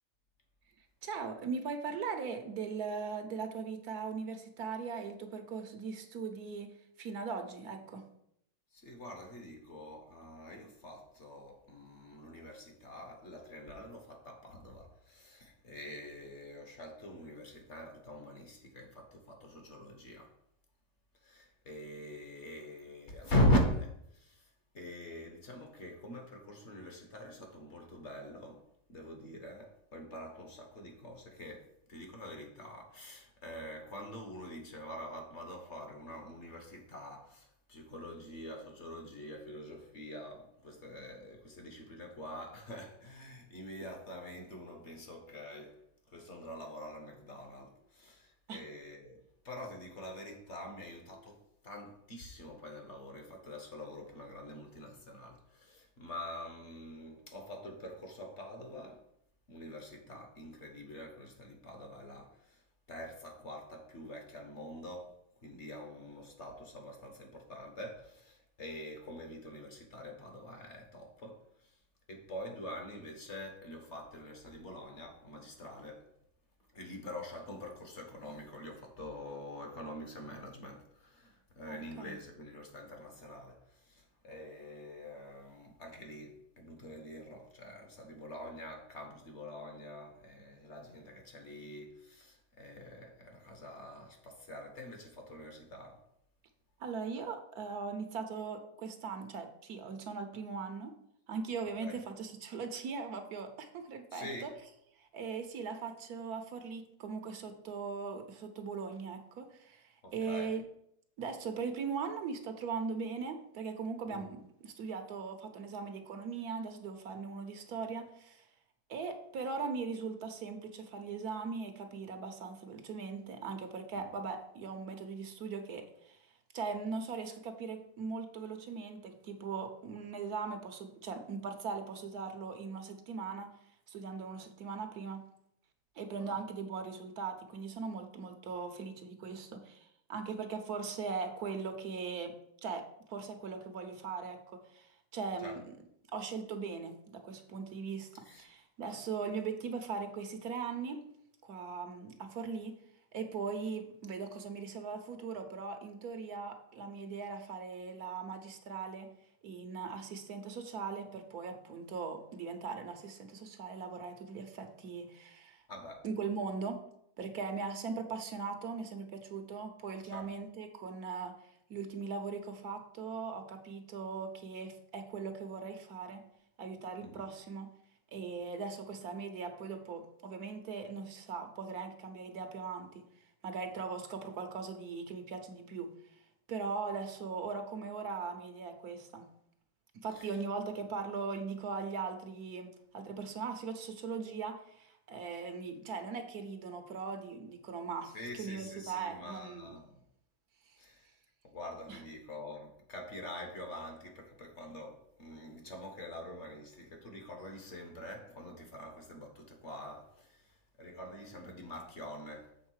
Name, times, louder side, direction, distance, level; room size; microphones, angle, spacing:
voice 1, 1.0-6.7 7.0-8.0 48.5-48.6 81.7-82.2 96.8-100.9 101.3-104.5 105.0-110.6 111.2-118.5 118.9-126.3 126.5-133.5 133.9-135.2 136.0-142.4 142.6-142.8 143.1-145.6 146.1-151.0 151.4-152.8 153.1-159.1 159.4-165.6 166.0-166.8 167.2-176.2 176.6-177.7 178.1-183.1 183.4-186.2 186.5-189.3 189.9-199.7 200.7-200.8 201.9-202.0, right 5 dB, 70° right, 1.3 m, -40 dB
voice 2, 8.7-20.3 21.2-28.6 28.9-45.8 46.1-59.0 59.5-65.2 65.4-71.8 72.1-76.1 76.7-96.0 101.8-102.0 104.1-104.5 110.0-110.5 114.1-114.3 123.9-124.1 136.2-136.4 145.4-145.6 148.2-148.5 165.7-166.0 170.1-170.3 177.0-177.2 190.1-190.3 198.1-200.0 200.8-201.1 201.4-212.5, left 1 dB, 45° left, 1.4 m, -43 dB
7.3 x 3.9 x 6.2 m
omnidirectional pair, 1.8 m